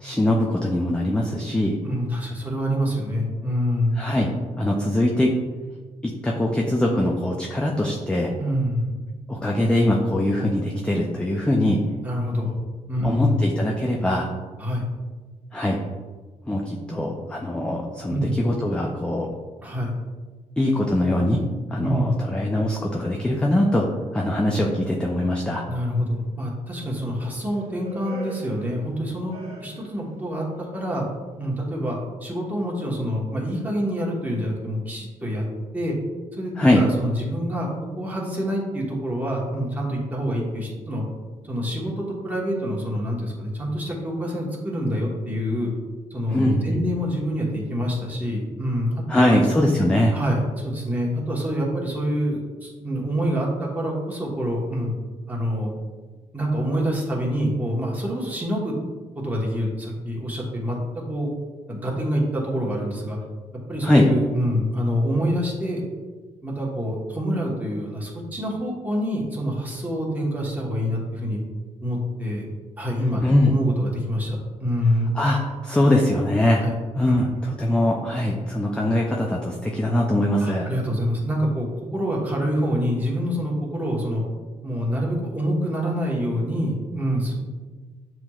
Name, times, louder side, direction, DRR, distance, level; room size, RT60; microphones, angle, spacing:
voice 1, 0.0-1.8 4.0-5.4 6.0-8.3 9.3-11.8 13.0-14.3 15.5-15.8 16.5-19.3 20.6-21.4 21.7-25.6 36.6-36.8 46.3-46.8 49.1-50.1 63.8-64.1 73.2-73.5 75.1-76.6 77.0-77.3 77.6-80.7, left 1 dB, 10° left, -1 dB, 0.4 m, -22 dB
voice 2, 1.8-4.0 8.4-8.9 12.0-12.5 12.9-13.5 14.6-14.9 18.1-18.4 19.6-19.9 21.8-22.1 25.7-30.4 30.7-31.0 31.4-35.4 35.7-36.0 36.3-37.7 38.0-41.0 41.4-45.7 46.1-49.4 50.1-54.9 55.3-55.7 56.3-58.7 59.1-61.3 61.7-63.2 63.7-65.8 66.4-71.4 71.8-72.5 72.8-75.2 76.6-76.7 77.1-77.2 80.4-84.2 84.6-87.3, equal, 15° right, -4 dB, 1.1 m, -26 dB
sound 1, 25.5-26.3 26.6-30.2 30.5-31.0, right 2 dB, 55° right, 1.4 m, -42 dB
6.9 x 3.0 x 2.3 m, 1.4 s
cardioid pair, 110°, 13 cm